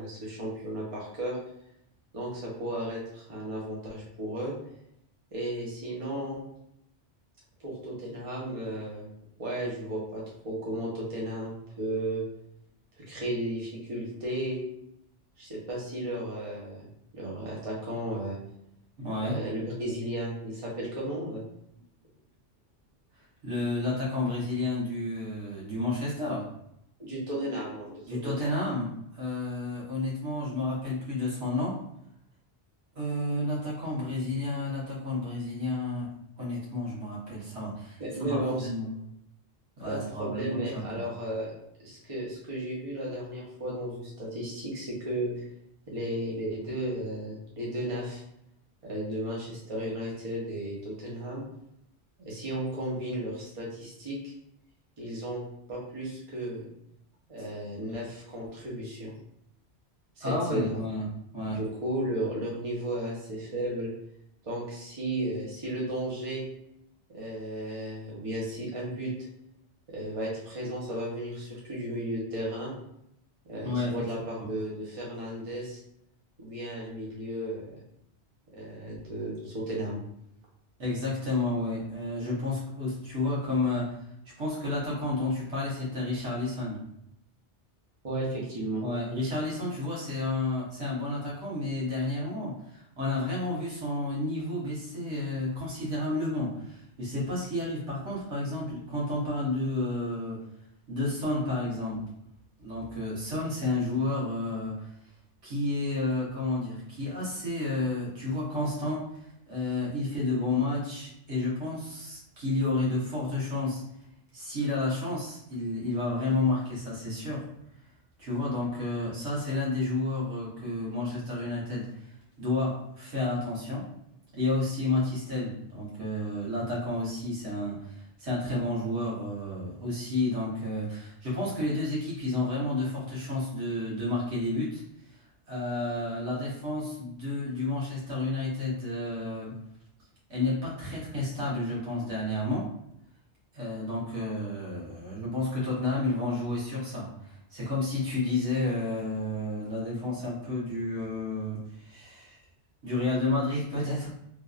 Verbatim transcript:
ce championnat par cœur, donc ça pourrait être un avantage pour eux. Et sinon, pour Tottenham, euh, ouais, je vois pas trop comment Tottenham peut, peut créer des difficultés. Je sais pas si leur, euh, leur attaquant, euh, Ouais. euh, le Brésilien, il s'appelle comment? euh Le, l'attaquant brésilien du, euh, du Manchester, Du Tottenham, non, du du Tottenham. Tottenham, euh, honnêtement, je me rappelle plus de son nom. Euh, l'attaquant brésilien, l'attaquant brésilien, honnêtement, je me rappelle ça. Mais, Ça mais m'a bon, c'est complètement. Ouais, pas de ça m'a problème. Mais bloqué un peu. alors, euh, ce que, ce que j'ai vu la dernière fois dans une statistique, c'est que les, les deux, euh, les deux neufs euh, de Manchester United et Tottenham, si on combine leurs statistiques, ils ont pas plus que euh, neuf contributions cette Ah ouais, saison. ouais, ouais. Du coup, leur, leur niveau est assez faible. Donc, si, euh, si le danger, euh, ou bien si un but euh, va être présent, ça va venir surtout du milieu de terrain, euh, Ouais, soit de la part effectivement. de, de Fernandes, ou bien un milieu euh, de, de Tottenham. Exactement, ouais. Euh, je pense que, tu vois, comme, euh, je pense que l'attaquant dont tu parlais, c'était Richarlison. Ouais, effectivement. Ouais, Richarlison, tu vois, c'est un, c'est un bon attaquant, mais dernièrement, on a vraiment vu son niveau baisser euh, considérablement. Je sais pas ce qui arrive. Par contre, par exemple, quand on parle de, euh, de Son, par exemple, donc euh, Son, c'est un joueur euh, qui est, euh, comment dire, qui est assez, euh, tu vois, constant. Euh, il fait de bons matchs et je pense qu'il y aurait de fortes chances. S'il a la chance, il, il va vraiment marquer ça, c'est sûr. Tu vois, donc euh, ça, c'est l'un des joueurs euh, que Manchester United doit faire attention. Et il y a aussi Mathys Tel, donc euh, l'attaquant aussi, c'est un, c'est un très bon joueur euh, aussi. Donc euh, je pense que les deux équipes, ils ont vraiment de fortes chances de, de marquer des buts. Euh, la défense de, du Manchester United, euh, elle n'est pas très très stable, je pense, dernièrement. Euh, donc, euh, je pense que Tottenham, ils vont jouer sur ça. C'est comme si tu disais euh, la défense un peu du, euh, du Real de Madrid, peut-être.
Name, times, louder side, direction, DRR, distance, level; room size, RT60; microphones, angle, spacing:
voice 1, 0.0-1.4 2.1-4.5 5.3-6.4 7.6-9.1 9.4-12.2 13.0-14.6 15.4-16.9 17.1-18.4 19.2-21.4 27.0-28.5 38.0-38.7 39.8-41.5 41.8-45.3 45.9-48.2 48.8-51.4 52.2-54.3 55.0-55.4 55.7-56.7 57.3-59.1 60.2-60.8 61.4-63.9 64.4-66.4 67.1-69.3 69.9-72.7 73.5-75.8 76.4-77.8 78.5-80.0 88.0-88.8, right 1 dB, 30° right, -5 dB, 0.9 m, -34 dB
voice 2, 19.0-19.4 23.4-26.5 28.1-28.9 29.2-31.8 32.9-36.1 36.4-38.9 39.8-41.0 60.2-61.1 61.3-61.6 73.6-74.1 80.8-83.9 84.4-86.8 88.8-100.4 100.9-102.0 102.6-104.9 105.4-109.1 109.5-113.8 114.3-117.5 118.2-121.9 122.4-123.9 124.3-134.8 135.5-139.5 140.3-142.7 143.5-152.4 152.8-154.1, left 2 dB, 75° right, -6 dB, 1.4 m, -31 dB
3.2 x 2.5 x 2.3 m, 0.76 s
omnidirectional pair, 1.2 m